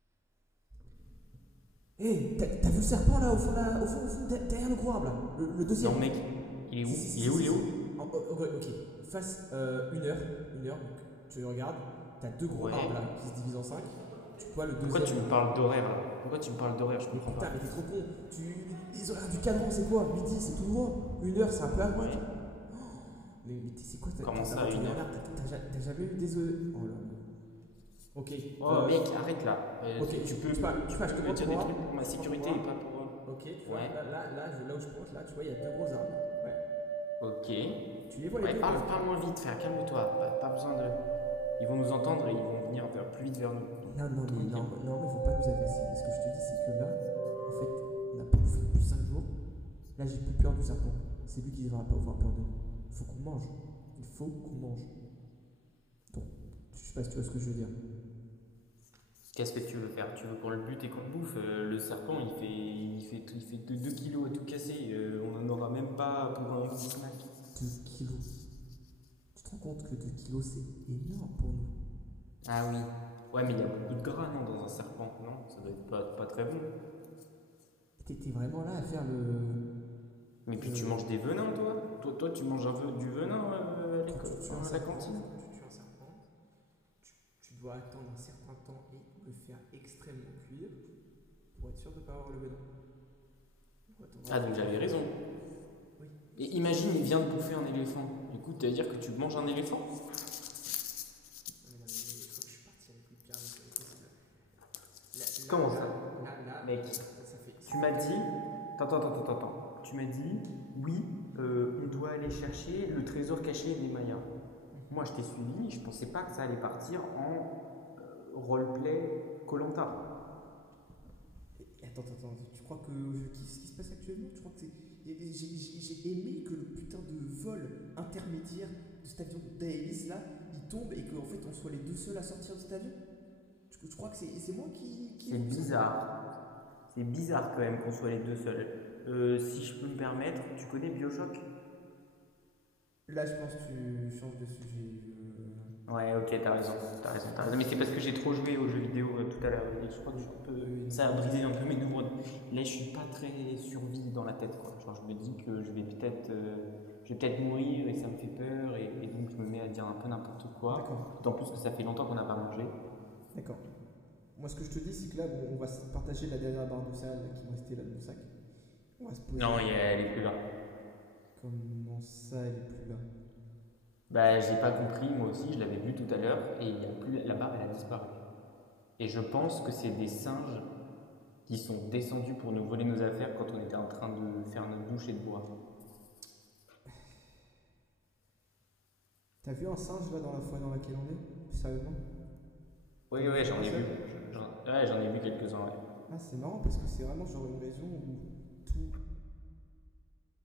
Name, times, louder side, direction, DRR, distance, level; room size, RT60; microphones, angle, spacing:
voice 1, 0.8-1.4 2.0-6.0 6.9-7.6 8.0-10.3 10.5-10.9 11.3-11.9 12.2-13.9 14.4-15.3 17.1-21.0 21.2-22.2 22.7-27.2 28.1-28.9 30.0-31.7 32.0-32.6 33.3-36.6 37.6-37.8 38.1-38.8 43.9-47.0 47.5-47.7 48.1-49.3 50.0-52.5 52.9-53.5 54.0-54.9 56.1-56.3 56.7-57.7 67.6-68.2 69.4-70.6 70.9-71.7 73.5-73.7 75.6-75.7 78.1-79.6 80.5-80.9 84.1-85.2 85.5-86.2 87.0-87.1 87.4-90.7 91.5-92.6 94.0-94.4 96.0-96.6 101.6-104.1 105.1-105.9 106.2-108.1 112.3-112.4 114.7-115.1 115.9-116.0 120.4-120.6 120.9-121.2 121.6-133.0 133.8-135.7 143.1-145.7 147.4-147.6 149.5-149.6 150.1-151.4 160.7-161.0 163.3-163.6 164.3-168.2 168.6-168.7 169.0-169.6 171.4-173.0 186.9-187.5 189.4-191.2 191.5-192.0 193.2-193.9 196.1-198.2 198.7-199.0, equal, 15° right, 2 dB, 0.5 m, -37 dB
voice 2, 6.7-7.6 12.5-12.9 14.9-17.5 21.9-22.2 24.2-25.0 28.6-30.8 31.1-31.6 31.9-33.1 33.7-33.9 37.2-37.8 38.4-41.0 41.6-43.9 44.4-44.6 59.4-67.1 72.4-72.9 73.3-76.7 80.5-85.2 94.2-95.2 96.4-101.4 101.9-102.4 103.3-103.6 103.8-103.9 105.1-105.9 106.6-107.0 107.7-108.3 108.8-109.5 109.8-110.4 110.7-111.1 111.3-114.3 114.9-117.5 118.0-119.2 119.5-120.0 135.3-136.1 137.0-138.7 139.0-141.3 145.9-150.2 150.5-156.6 157.1-160.3 160.6-160.8 161.2-162.7 169.4-170.4 174.1-178.1 179.0-180.6 181.5-185.4 193.1-193.8 194.3-195.7 198.9-199.0, left 3 dB, 70° left, 7 dB, 0.6 m, -34 dB
Microwave oven, 13.7-21.2, right 1 dB, 40° right, 1.5 m, -49 dB
sound 1, 35.5-38.2 39.6-43.5 44.8-47.9, right 5 dB, 5° left, 1.9 m, -36 dB
sound 2, 107.7-110.7, right 9 dB, 55° right, 0.6 m, -43 dB
10.5 x 8.3 x 3.4 m, 2.5 s
head